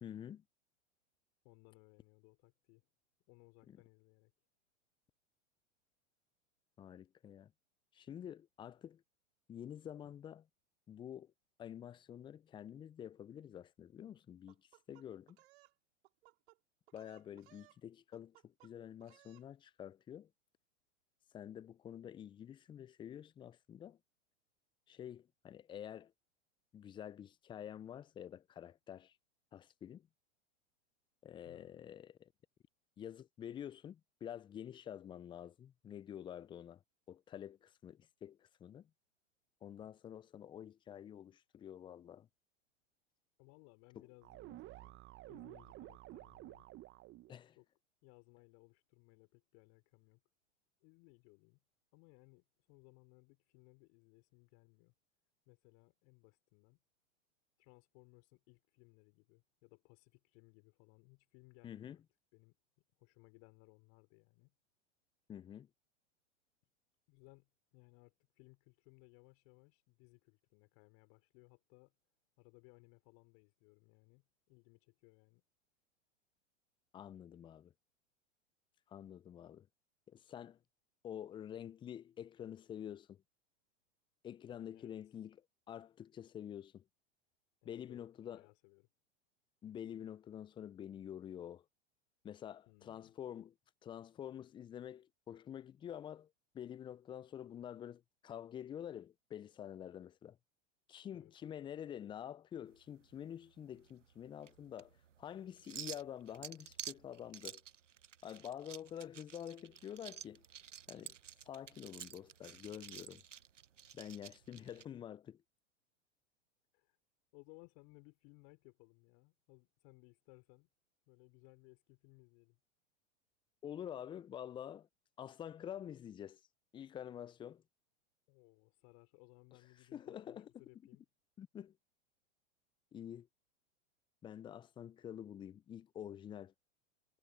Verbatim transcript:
Hı hı. Ondan öğreniyordu o taktiği. Onu uzaktan izleyerek. Harika ya. Şimdi artık yeni zamanda bu animasyonları kendimiz de yapabiliriz aslında, biliyor musun? Bir ikisi de gördüm. Baya böyle bir iki dakikalık çok güzel animasyonlar çıkartıyor. Sen de bu konuda ilgilisin ve seviyorsun aslında. Şey, hani eğer güzel bir hikayen varsa ya da karakter tasvirin, Hı. ee, yazıp veriyorsun. Biraz geniş yazman lazım. Ne diyorlardı ona? O talep kısmı, istek kısmını. Ondan sonra o sana o hikayeyi oluşturuyor valla. Valla ben Çok biraz izleyiciyim. Çok yazmayla, oluşturmayla pek bir alakam yok. İzleyici olayım. Ama yani son zamanlardaki filmleri de izleyesim gelmiyor. Mesela en basitinden Transformers'ın ilk filmleri gibi ya da Pacific Rim gibi falan hiç film hı gelmiyor hı, artık. Benim hoşuma gidenler onlardı yani. hı hı. O yüzden yani artık film kültürüm de yavaş yavaş dizi kültürüne kaymaya başlıyor. Hatta arada bir anime falan da izliyorum yani. İlgimi çekiyor yani. Anladım abi. Anladım abi. Ya sen o renkli ekranı seviyorsun. Ekrandaki Evet. renklilik arttıkça seviyorsun. Evet, Belli bir evet, noktada, bayağı seviyorum. belli bir noktadan sonra beni yoruyor o. Mesela Hmm. Transform, Transformers izlemek hoşuma gidiyor ama belli bir noktadan sonra bunlar böyle kavga ediyorlar ya belli sahnelerde mesela. Kim Evet. kime nerede ne yapıyor? Kim kimin üstünde? Kim kimin altında? Hangisi iyi adamdı? Hangisi kötü adamdı? Hani bazen o kadar hızlı hareket ediyorlar ki. Hani sakin olun dostlar, görmüyorum. Ben yaşlı bir adamım artık. O zaman seninle bir film night yapalım ya. Az- Sen de istersen böyle güzel bir eski film izleyelim. Olur abi valla. Aslan Kral mı izleyeceğiz? İlk animasyon. Oo, sarar. O zaman ben bir gideyim patlamış mısır yapayım. İyi. Ben de Aslan Kralı bulayım. İlk orijinal.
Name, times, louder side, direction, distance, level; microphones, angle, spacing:
voice 1, 0.0-0.4 3.7-3.8 6.8-7.5 7.9-9.0 9.5-10.5 10.9-11.3 11.6-14.6 14.9-15.4 16.9-20.3 21.3-24.0 24.9-26.1 26.7-29.1 29.5-30.1 31.2-32.3 33.0-36.8 37.1-38.9 39.6-42.3 44.0-44.1 47.3-47.6 61.6-62.0 65.3-65.7 76.9-77.7 78.9-79.7 80.1-80.6 81.0-83.2 84.2-86.8 87.6-88.5 89.6-91.6 92.2-93.5 93.8-96.3 96.5-100.4 100.9-107.6 108.2-110.4 110.9-111.2 111.4-113.2 113.9-115.4 123.6-124.9 125.2-126.4 126.7-127.6 129.9-130.6 131.4-131.8 132.9-133.3 134.2-136.5, left 10 dB, 15° left, 0.4 m, -48 dB
voice 2, 1.4-2.9 3.3-4.3 31.4-31.8 43.4-45.0 45.3-46.7 47.5-47.7 48.0-50.2 50.8-51.6 51.9-54.9 55.5-56.8 57.6-62.0 62.3-62.6 63.0-64.5 67.1-71.9 72.4-75.4 84.7-85.2 87.6-88.9 92.7-93.1 101.1-101.3 116.7-117.0 117.3-120.7 121.1-122.6 128.3-131.0, left 32 dB, 50° left, 5.3 m, -64 dB
sound 1, 14.5-15.7 16.0-16.6 16.9-17.8 18.1-18.7 19.0-19.5, right 18 dB, 60° right, 5.3 m, -65 dB
sound 2, 44.2-47.3, right 16 dB, 35° right, 1.2 m, -52 dB
sound 3, 102.7-114.8, right 8 dB, 85° right, 1.0 m, -52 dB
hypercardioid pair, 100°, 36 cm